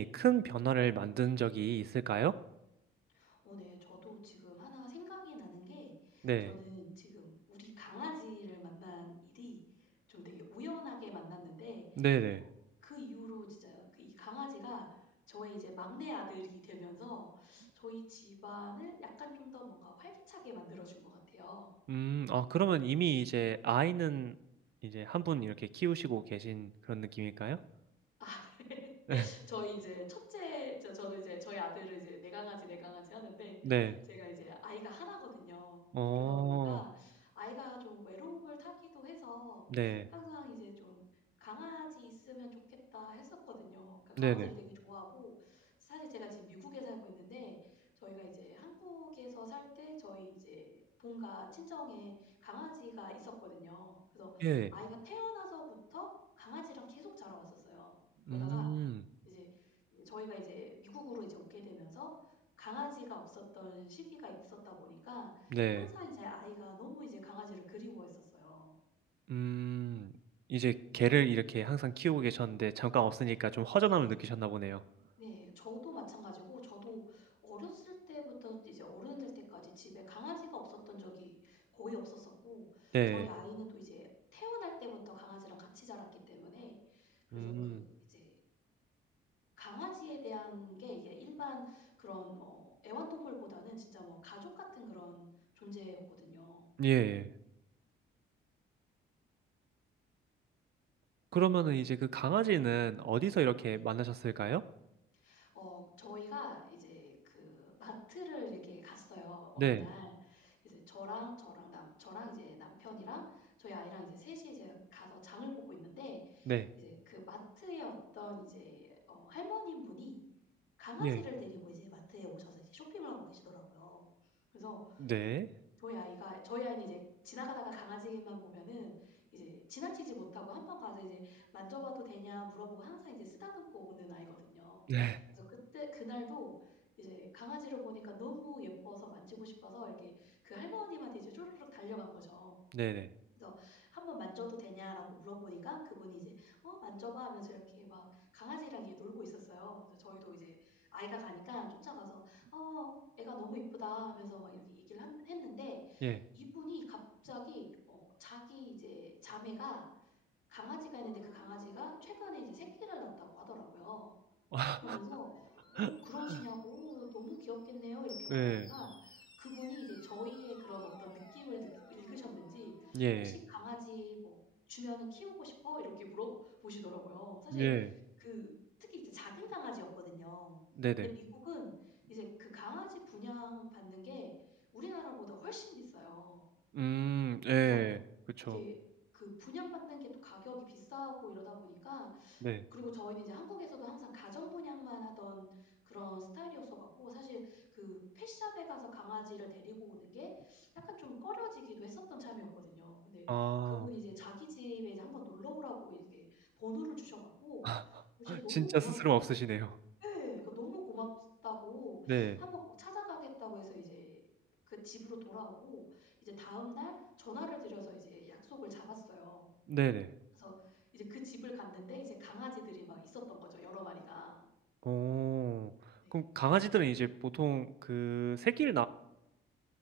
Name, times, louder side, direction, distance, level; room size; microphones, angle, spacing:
voice 1, 0.0-2.4 6.2-6.5 12.0-12.4 21.9-24.4 24.8-27.6 29.1-29.3 33.6-34.0 35.9-36.8 39.7-40.1 44.2-44.5 54.4-54.7 58.3-59.0 65.5-65.9 69.3-70.1 70.5-74.8 82.9-83.3 87.3-87.8 96.8-97.3 101.3-104.6 109.6-109.9 116.5-116.7 121.0-121.2 125.0-125.5 134.9-135.2 142.7-143.1 156.0-156.2 164.5-165.0 165.7-165.9 166.3-166.4 168.3-168.7 172.9-173.4 177.5-177.9 180.8-181.1 186.7-188.0 188.4-188.6 192.4-192.6 203.3-203.9 207.6-207.8 208.3-209.8 212.1-212.4 219.7-220.1 224.8-228.9, right 10 dB, 55° right, 0.5 m, -32 dB
voice 2, 3.1-12.1 12.8-15.0 15.3-21.7 28.2-28.8 29.1-35.9 36.1-39.6 40.1-41.0 41.4-55.6 55.9-56.1 56.4-58.0 58.3-58.7 59.2-62.1 62.6-68.7 73.8-74.1 75.2-88.3 89.6-95.3 95.6-96.7 103.6-103.8 105.2-120.2 120.8-124.1 124.5-125.1 125.8-127.0 127.2-142.6 143.4-157.0 157.2-159.9 160.5-164.1 164.8-174.4 174.7-177.7 178.2-178.5 178.9-180.6 181.0-186.5 187.6-187.8 188.5-188.7 189.1-192.4 192.7-208.9 210.0-211.1 211.4-214.2 214.7-219.5 220.4-224.4 226.0-226.2, left 2 dB, 75° left, 3.9 m, -47 dB
sound 1, 161.0-172.9, left 3 dB, 25° left, 1.2 m, -58 dB
16.5 x 9.8 x 2.9 m
cardioid pair, 90°, 20 cm